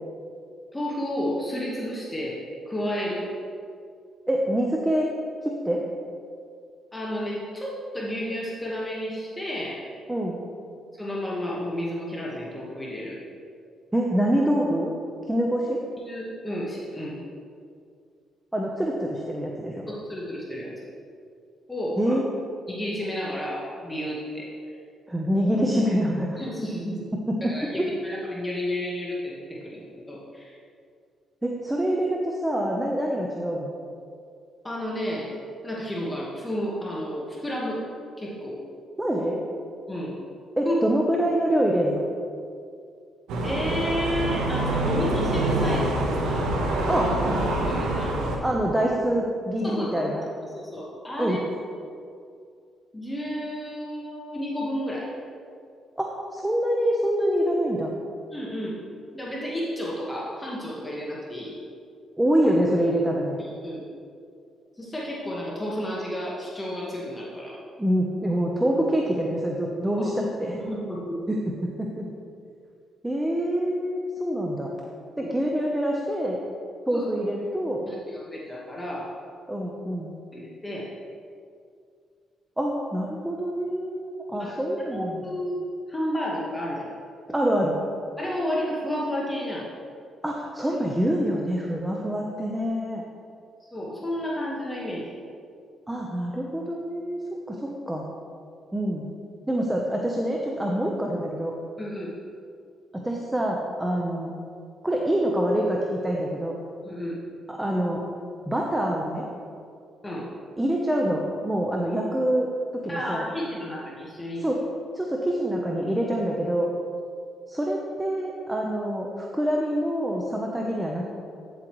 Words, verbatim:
豆腐をすりつぶして加える。え、水気切って？あのね、ちょっと牛乳少なめにしてうん。そのまま、もう水も切らずに豆腐を入れる。え、何豆腐？絹ごし？絹うん、しうん。あの、ツルツルしてるやつでしょ？そう、ツルツルしてるやつを、まあ、え？握りしめながらビューって。握りしめながら。そうそうそうそう。だから握りしめながらニュルニュルニュルって出てくるんだけど。え、それ入れるとさ、な何が違うの？あのね、なんか広がる。ふんあの、膨らむ、結構。マジ？うん。え、ふんどのぐらいの量入れんの？ええ、あ、そのお味噌汁サイズのさ、ああ。袋あるじゃん。あの、ダイス切そうそうそう。りみたいな。そうそうそう。あれうん。じゅうにこぶんぐらい。あ、そんなにそんなにいらないんだ。うんうん。でも別にいっちょうとか半丁とか入れなくていい。多いよね、それ入れたらね。うんうん。そしたら結構なんか豆腐の味が主張が強くなるから。うん、もう豆腐ケーキだよね、それ、どどうそうそうそう。したって。そうそうそう。ええ、そうなんだ。で、牛乳減らして、そうそう。豆腐入れると味が増えちゃうから、うんうん。入れてあ、なるほどね。あ、なんかそういうのも豆腐ハンバーグとかあるじゃん。あるある。あれも割とふわふわ系じゃん。あ、そういえば言うよね、ふわふわってね。そう、そんな感じのイメージ。あ、なるほどね。そっかそっか。うん。でもさ、私ね、ちょっと、あ、もういっこあるんだけど、うんうん。私さ、あの、これいいのか悪いか聞きたいんだけど、うんうん。ああの、バターをね、うん。入れちゃうの。もう、あの、焼く時にああ、さ、生地の中に一緒に。そう、そうそう、生地の中に入れちゃうんだけど、それって、あの、膨らみの妨げにはなるの？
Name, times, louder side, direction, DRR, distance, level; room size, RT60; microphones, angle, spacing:
voice 1, 0.7-3.3 6.9-9.8 10.9-13.2 16.0-17.2 19.9-20.7 21.7-22.1 22.7-24.8 26.4-27.1 27.5-30.6 34.6-37.8 38.2-38.6 39.9-40.1 40.6-40.7 43.4-46.6 47.6-48.2 49.6-50.0 50.5-51.4 52.9-55.1 58.3-58.8 59.1-61.5 63.4-63.8 64.8-67.6 70.5-71.3 75.2-75.3 76.9-77.0 77.9-79.1 80.3-80.9 84.4-84.5 84.9-85.6 85.9-86.9 88.2-89.7 93.7-95.1 101.8-102.1 106.8-107.1 110.0-110.3 112.9-114.5, equal, 15° left, -4 dB, 1.4 m, -32 dB
voice 2, 4.3-5.1 5.4-5.8 10.1-10.4 13.9-14.9 15.3-15.8 18.5-19.8 22.0-22.2 25.1-26.4 27.1-27.9 31.4-33.7 39.0-39.4 40.6-42.1 46.9-47.1 48.4-50.2 51.2-51.4 56.0-57.9 62.2-63.4 67.8-70.5 71.3-72.1 73.0-74.7 75.2-76.4 76.9-77.9 79.5-80.1 82.6-85.2 87.3-87.8 90.2-93.0 95.9-97.2 97.5-98.0 98.7-99.1 99.5-101.5 102.9-104.3 104.8-106.5 107.5-108.0 108.5-109.2 110.6-113.3 114.4-114.6 114.9-116.7 117.5-121.0, equal, 10° right, -1 dB, 0.8 m, -25 dB
sound 1, 43.3-48.4, right 1 dB, 90° right, 1.2 m, -25 dB
9.3 x 7.8 x 3.1 m, 2.3 s
cardioid pair, 90°, 0 cm